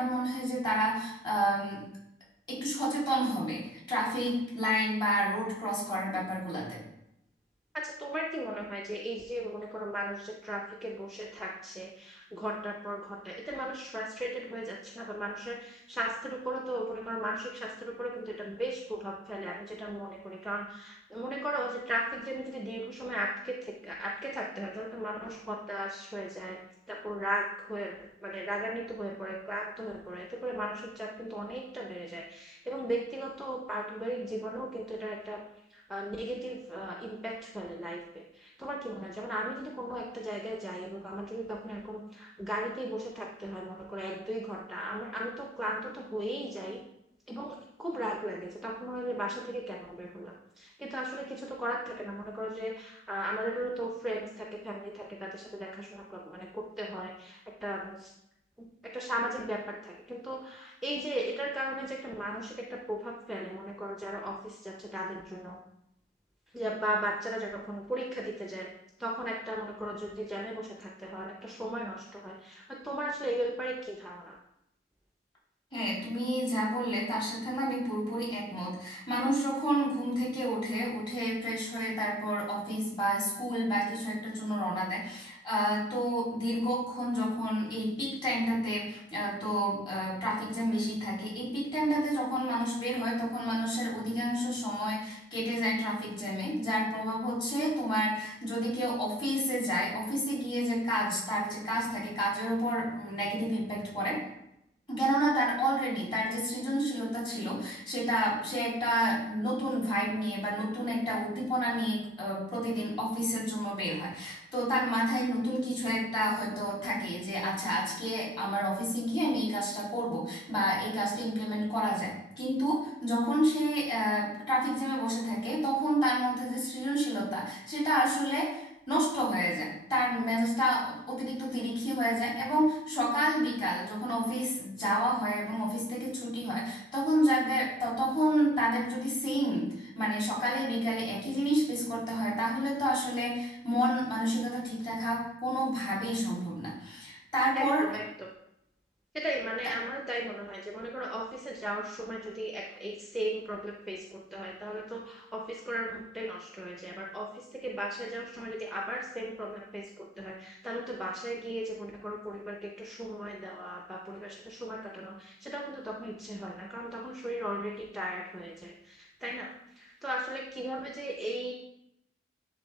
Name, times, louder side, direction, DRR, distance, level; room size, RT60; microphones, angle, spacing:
voice 1, 0.0-1.8 2.5-6.8 75.7-104.2 104.9-147.8, equal, 30° left, -5 dB, 2.5 m, -30 dB
voice 2, 7.7-26.6 26.9-28.0 28.2-35.4 35.7-46.8 47.3-58.1 58.6-58.7 58.9-65.6 66.5-68.7 69.0-74.4 147.5-148.3 149.1-169.5 169.7-171.5, right 1 dB, ahead, -2 dB, 0.6 m, -37 dB
10.5 x 3.6 x 3.1 m, 0.80 s
head